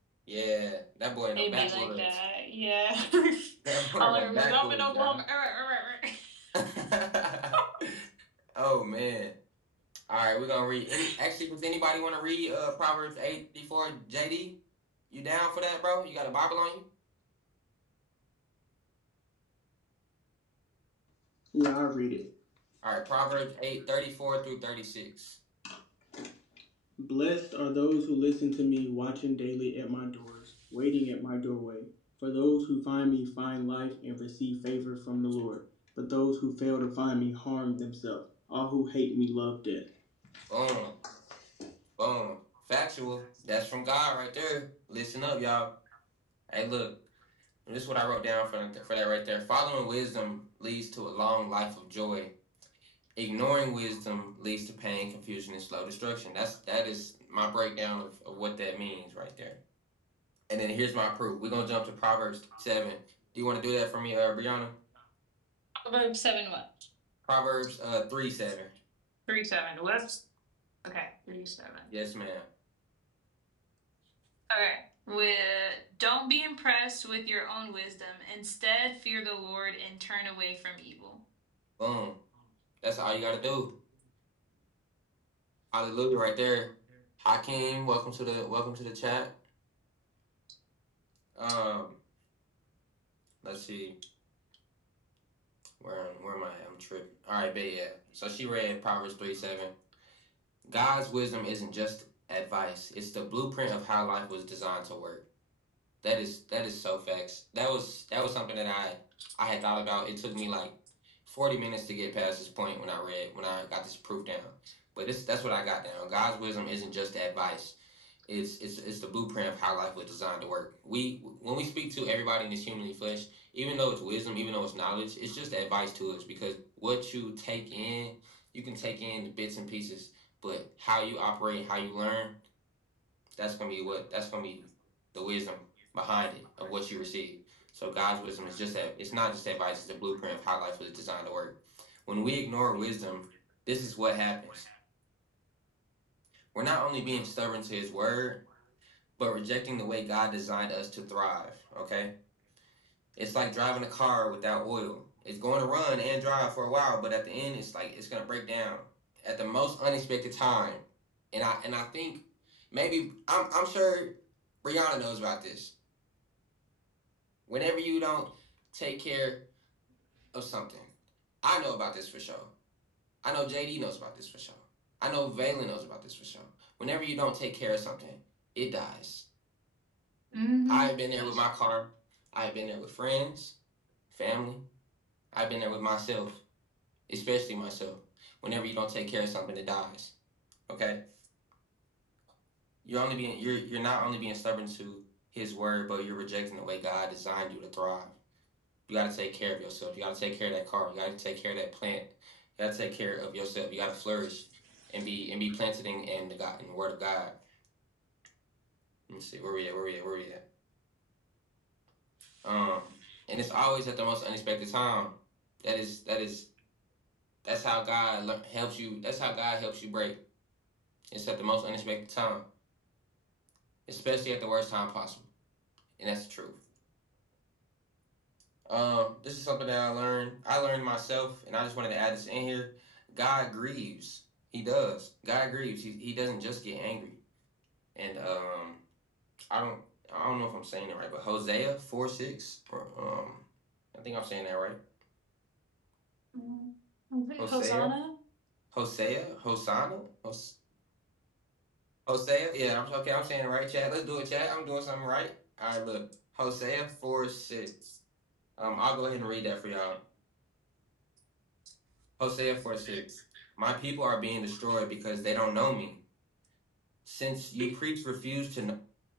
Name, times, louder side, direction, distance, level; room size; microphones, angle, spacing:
voice 1, 0.3-2.0 3.7-5.2 6.5-7.5 7.8-8.0 8.5-9.3 10.1-14.5 15.1-16.8 22.8-25.4 40.5-40.9 42.0-42.4 42.7-45.7 46.5-46.9 47.7-52.3 53.2-59.5 60.5-63.0 63.3-64.7 67.3-68.7 71.9-72.4 81.8-82.1 82.8-83.7 85.7-86.7 87.2-89.3 91.4-91.9 93.4-93.9 95.8-99.7 100.6-102.0 102.3-105.2 106.0-109.0 109.4-110.7 111.3-114.5 115.0-126.5 126.8-130.1 130.4-132.3 133.4-134.7 135.1-135.6 135.9-137.4 137.7-141.5 141.8-143.2 143.7-144.7 146.5-148.4 149.2-152.1 153.2-158.8 159.2-160.8 161.3-162.2 162.7-164.1 164.6-165.7 167.5-168.3 168.7-169.4 170.3-170.9 171.4-172.5 173.2-174.5 175.0-176.5 176.8-178.2 178.6-179.2 180.7-181.8 182.3-183.5 184.2-184.6 185.3-186.4 187.1-190.1 190.7-191.0 192.8-195.0 195.3-198.1 198.9-204.4 204.9-207.3 209.1-210.4 212.4-212.9 213.3-215.1 215.6-216.4 217.4-220.1 221.1-222.4 223.9-225.2 226.0-226.5 228.7-234.2 234.5-237.1 238.0-238.8 239.5-239.8 240.1-243.4 243.9-244.8 247.4-247.9 248.7-250.5 252.1-255.3 255.6-256.1 256.4-257.7 258.6-260.0 262.2-263.2 263.6-266.0 267.1-268.7, right 2 dB, 30° right, 0.5 m, -33 dB
voice 2, 1.4-6.6 7.5-7.6 10.9-11.2 65.8-66.6 69.3-70.2 70.8-71.9 74.5-74.8 75.1-81.2 180.3-181.4 246.3-246.7 247.1-248.1 262.9-263.0 263.3-263.5 264.3-264.4 267.6-267.7, right 4 dB, 80° right, 0.6 m, -31 dB
voice 3, 21.5-22.3 25.6-25.8 26.1-26.3 27.0-31.9 32.2-35.6 36.0-38.2 38.5-39.8 40.3-40.5 41.3-41.7, left 2 dB, 35° left, 0.3 m, -31 dB
2.5 x 2.4 x 2.8 m
head